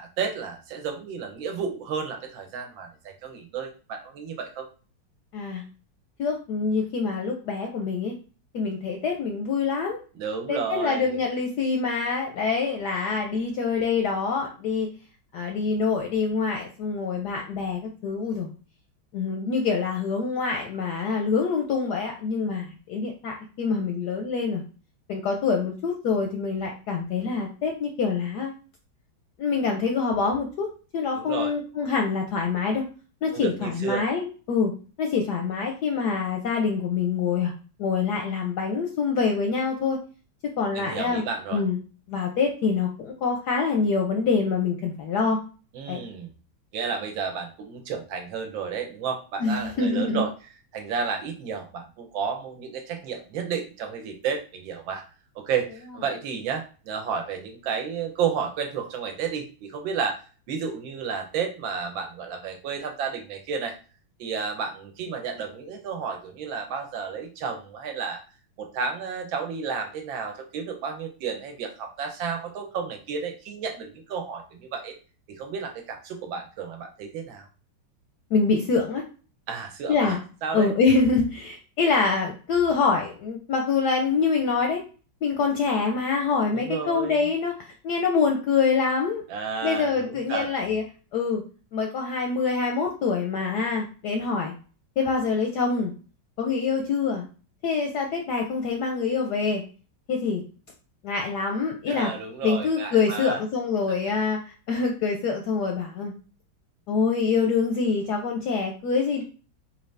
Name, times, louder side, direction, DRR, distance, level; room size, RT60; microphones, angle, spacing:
voice 1, 0.0-4.7 10.1-11.2 31.1-31.5 33.3-34.0 40.7-41.6 45.7-46.3 46.7-50.3 50.7-55.0 55.4-60.2 60.5-63.8 64.2-68.2 68.6-74.9 75.3-77.5 79.5-80.7 86.5-87.3 89.3-90.5 101.9-103.4, right 6 dB, 75° right, 4 dB, 1.4 m, -32 dB
voice 2, 6.2-8.1 8.5-10.0 10.5-14.9 15.3-18.5 19.1-24.6 25.1-28.5 29.4-32.8 33.2-34.7 35.0-37.5 37.8-40.0 40.6-41.2 41.5-41.8 42.1-45.4 45.9-46.0 49.4-50.2 78.3-79.0 79.9-80.2 80.5-84.8 85.2-87.5 87.8-89.2 89.6-90.8 91.1-91.4 91.7-94.5 95.0-95.9 96.4-97.2 97.6-99.6 100.1-100.4 101.0-102.1 102.4-104.4 104.7-106.1 106.9-109.2, left 5 dB, 70° left, 2 dB, 1.0 m, -25 dB
3.8 x 2.7 x 3.2 m, 0.36 s
omnidirectional pair, 2.2 m